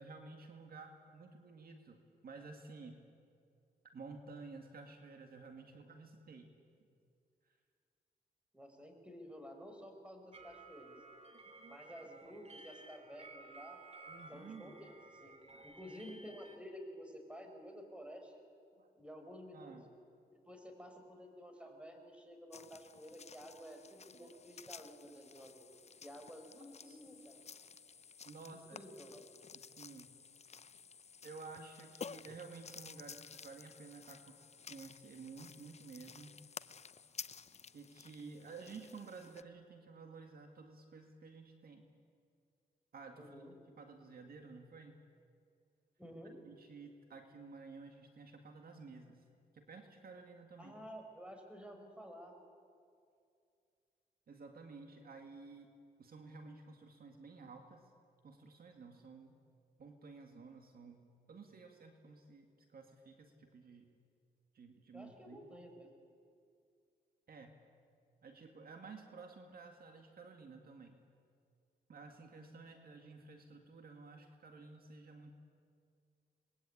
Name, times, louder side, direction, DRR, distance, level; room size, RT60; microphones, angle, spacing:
voice 1, 0.0-3.0 3.9-6.5 7.5-7.6 11.3-11.8 14.1-14.8 15.5-15.7 18.8-18.9 19.5-19.8 24.1-24.4 26.9-27.0 28.3-28.8 29.5-30.1 31.2-34.4 34.7-36.4 37.7-41.9 42.9-43.3 43.8-45.0 46.4-49.2 49.5-50.7 54.3-55.7 56.0-57.9 58.2-59.4 59.8-63.9 64.5-65.5 67.3-67.6 68.2-71.0 71.9-75.3, right 4 dB, 60° right, 4 dB, 2.2 m, -53 dB
voice 2, 8.5-10.9 11.7-13.8 14.3-15.3 15.6-18.3 19.0-19.7 20.3-25.7 26.0-27.4 28.5-29.2 43.1-43.5 46.0-46.4 50.6-52.3 64.9-65.9, equal, 5° right, 4 dB, 5.0 m, -52 dB
sound 1, 10.3-16.6, right 3 dB, 40° right, 2.8 m, -56 dB
sound 2, 22.5-39.4, left 6 dB, 40° left, 0.6 m, -53 dB
27.0 x 21.0 x 8.8 m, 2.4 s
cardioid pair, 90°, 17 cm